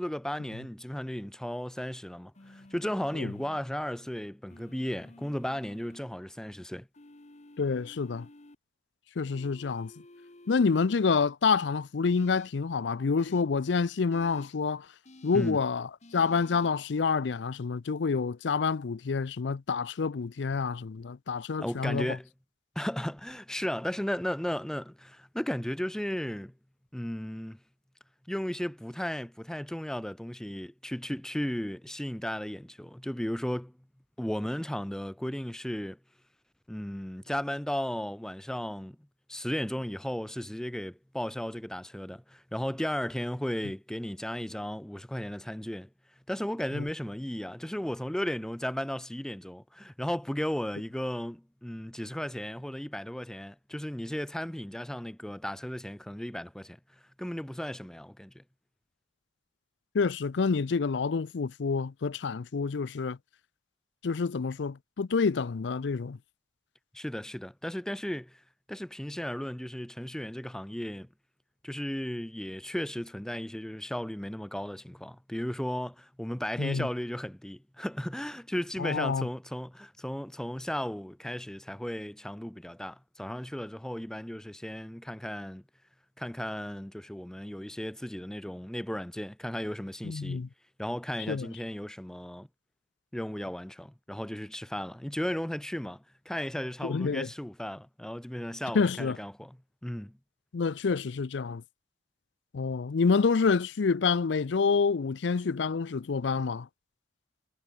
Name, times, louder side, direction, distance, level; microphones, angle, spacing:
voice 1, 0.0-6.9 15.3-15.6 21.6-22.3 22.8-26.5 26.9-27.6 28.3-33.7 34.2-36.0 36.7-39.0 39.3-45.9 46.3-56.8 57.2-58.4 66.9-68.4 68.7-71.1 71.6-85.6 86.2-90.4 90.8-92.5 93.1-99.6 99.8-100.2, equal, 5° left, 0.3 m, -35 dB
sound 1, 2.3-3.6 4.5-6.0 6.9-8.6 9.3-10.7 12.1-12.5 13.2-13.4 14.1-14.5 15.0-15.5 16.0-16.7, left 2 dB, 40° left, 1.2 m, -53 dB
voice 2, 7.6-8.3 9.2-9.9 10.5-14.9 15.2-15.9 16.1-22.2 46.7-46.8 59.9-63.2 64.0-66.2 76.6-76.9 78.8-79.3 90.0-90.5 91.3-91.5 96.8-97.3 98.7-99.2 100.5-101.6 102.5-106.7, left 5 dB, 65° left, 0.5 m, -28 dB
head